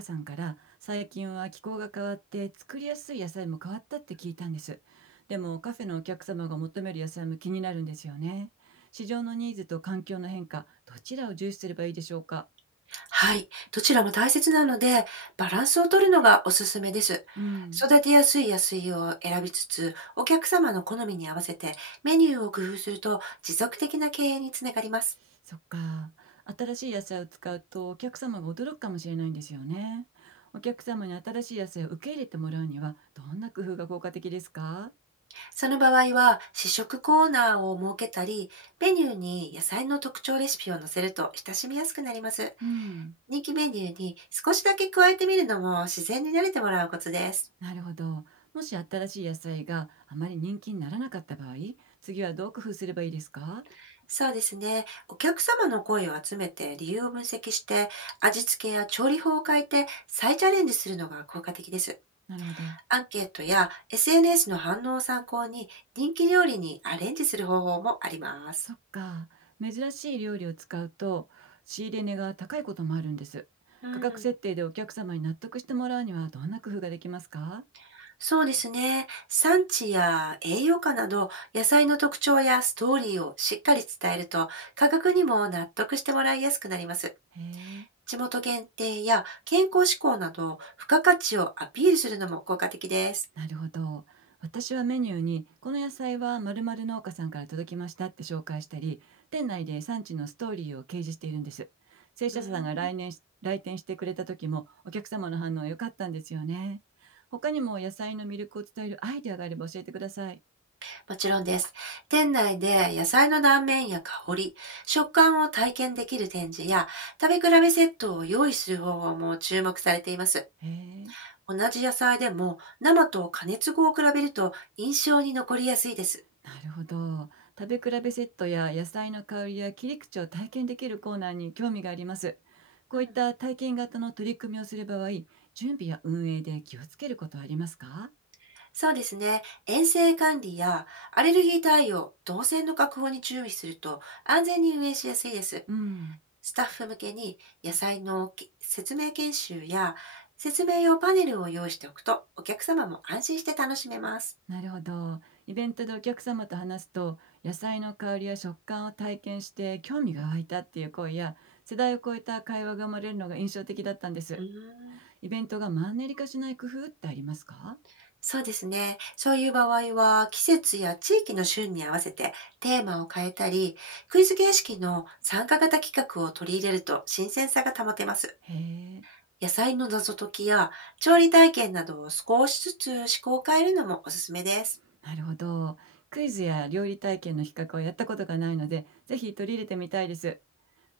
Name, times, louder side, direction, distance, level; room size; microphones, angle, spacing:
voice 1, 0.0-12.4 17.4-17.8 25.5-34.9 42.6-43.1 47.6-51.7 52.0-53.7 62.3-62.8 68.6-69.3 69.6-73.4 73.9-77.6 87.4-87.9 93.4-103.2 103.4-110.4 120.6-121.1 126.4-135.2 135.6-138.1 145.7-146.2 154.5-164.4 164.9-167.8 178.4-179.0 185.0-190.4, right 5 dB, 85° right, 0.4 m, -34 dB
voice 2, 12.9-17.4 17.7-25.1 35.3-42.5 43.3-44.1 44.4-47.4 53.8-61.9 62.4-68.6 73.8-74.1 78.0-87.1 87.6-93.2 102.3-102.6 110.8-120.4 121.1-126.2 132.9-133.1 138.6-145.6 146.6-147.3 147.6-148.3 148.7-152.2 152.4-154.2 164.4-165.0 168.3-178.3 179.4-184.7, right 2 dB, 60° right, 0.9 m, -25 dB
3.1 x 2.1 x 3.0 m
head